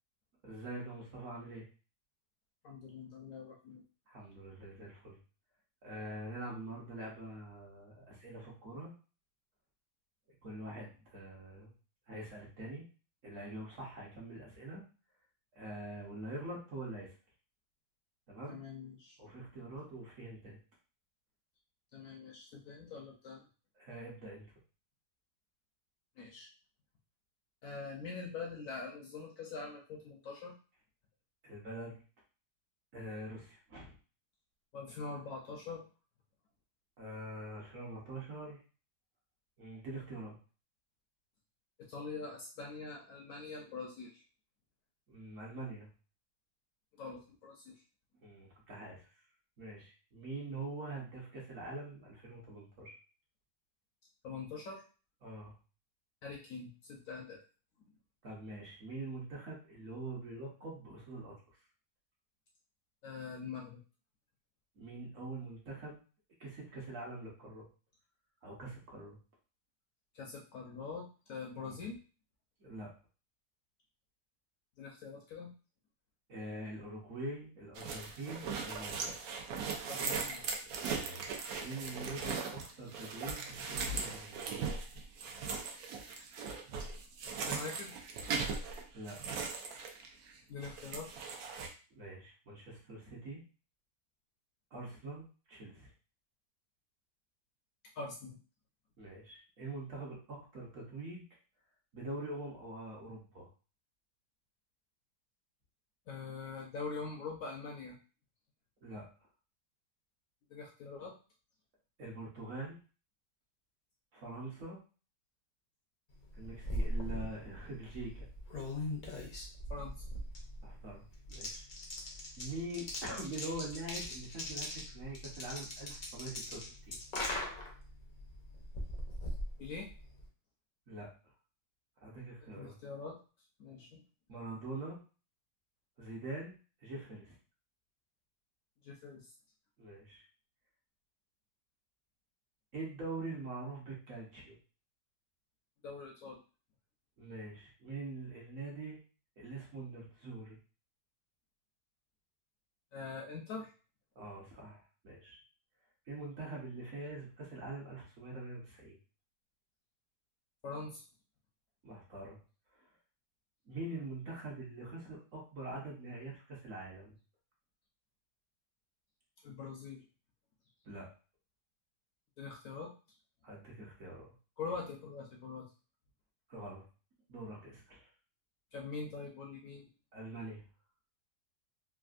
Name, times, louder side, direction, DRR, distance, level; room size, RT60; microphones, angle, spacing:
voice 1, 0.4-1.6 4.1-5.2 5.8-8.9 10.4-11.7 12.1-12.8 13.2-14.8 15.6-17.1 18.3-18.6 19.2-20.6 23.8-24.5 31.4-32.0 32.9-33.9 37.0-38.6 39.6-40.4 45.1-45.9 48.2-49.1 49.6-52.9 55.2-55.5 58.2-61.3 64.8-66.0 66.4-67.7 68.4-69.2 71.6-71.8 72.6-72.9 76.3-79.0 81.0-84.5 88.9-89.2 91.9-93.4 94.7-95.9 99.0-101.2 101.9-103.5 108.8-109.0 112.0-112.8 114.1-114.8 116.3-118.3 120.6-121.0 121.3-121.6 122.4-127.0 130.9-131.1 132.0-132.7 134.3-135.0 136.0-136.5 136.8-137.4 139.8-140.2 142.7-144.6 147.2-149.0 149.4-150.6 154.2-155.4 156.1-159.0 161.8-162.4 162.7-162.9 163.7-167.1 170.9-171.1 173.4-174.3 176.5-176.8 177.3-178.1 180.1-180.6, right 2 dB, 55° right, -3 dB, 1.1 m, -44 dB
voice 2, 2.6-3.8 18.5-19.2 21.9-23.5 26.2-26.5 27.6-30.6 34.7-35.8 41.9-44.2 46.9-47.7 54.2-54.8 56.2-57.4 63.0-63.8 70.1-72.0 74.8-75.5 79.9-80.4 87.4-87.9 90.5-91.1 97.9-98.4 106.1-108.0 110.5-111.1 119.7-120.0 129.6-129.9 132.5-133.2 133.6-134.0 138.8-139.3 145.8-146.4 152.9-153.7 160.6-161.0 169.4-170.0 172.4-172.9 174.6-175.6 178.7-179.9, left 4 dB, 70° left, 0 dB, 0.9 m, -44 dB
sound 1, 77.7-90.4 90.6-91.7, right 5 dB, 70° right, 1.0 m, -39 dB
sound 2, 116.2-130.3, left 1 dB, 55° left, 0.5 m, -41 dB
3.4 x 2.3 x 2.4 m, 0.35 s
omnidirectional pair, 1.8 m